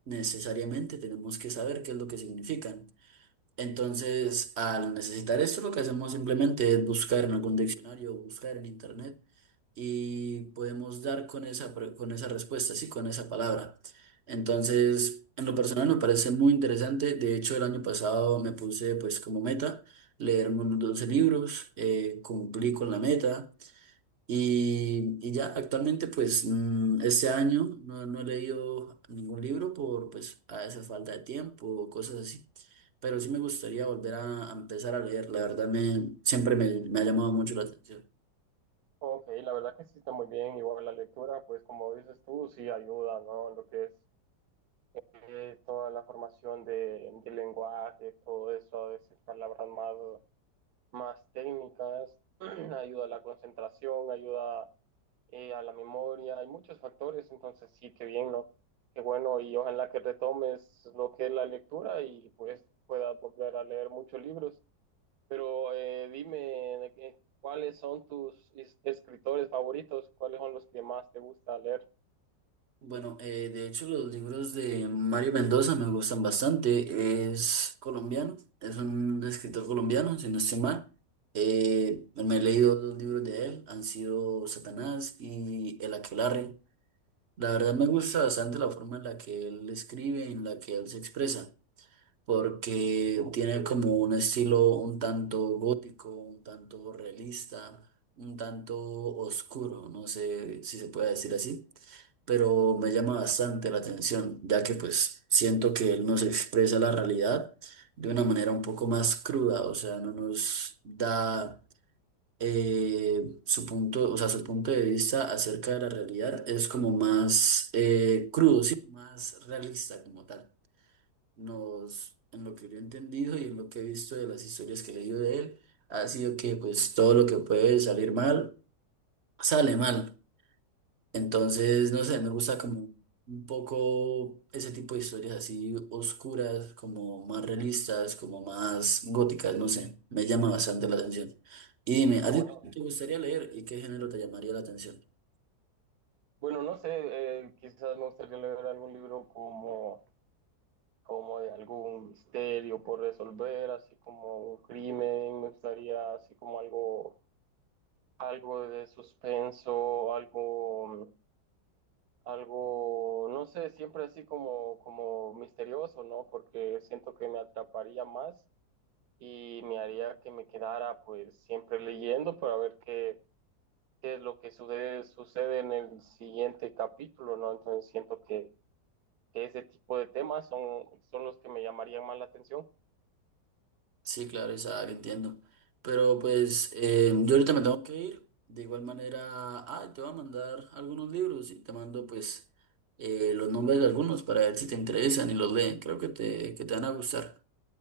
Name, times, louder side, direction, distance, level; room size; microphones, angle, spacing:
voice 1, 0.1-2.9 3.6-9.1 9.8-13.7 14.3-19.8 20.2-23.7 24.3-32.4 33.0-38.0 72.8-80.8 81.3-86.5 87.4-91.5 92.3-97.8 98.2-111.6 112.4-120.4 121.4-122.1 122.3-125.6 125.9-128.5 129.4-130.1 131.1-132.9 133.3-142.4 142.8-145.0 184.1-185.4 185.8-188.2 188.5-192.4 193.0-197.3, right 6 dB, 50° right, 0.9 m, -30 dB
voice 2, 39.0-39.7 40.1-43.9 45.1-49.0 49.3-50.2 50.9-52.1 52.4-54.7 55.3-57.5 57.8-58.5 59.0-62.6 62.9-64.5 65.3-67.1 67.4-71.8 142.3-142.5 146.4-150.0 151.1-157.1 158.2-161.1 162.3-168.3 169.2-173.1 174.0-178.5 179.3-180.9 181.1-182.6, right 12 dB, 65° right, 1.2 m, -37 dB
18.0 x 9.3 x 4.4 m
omnidirectional pair, 1.9 m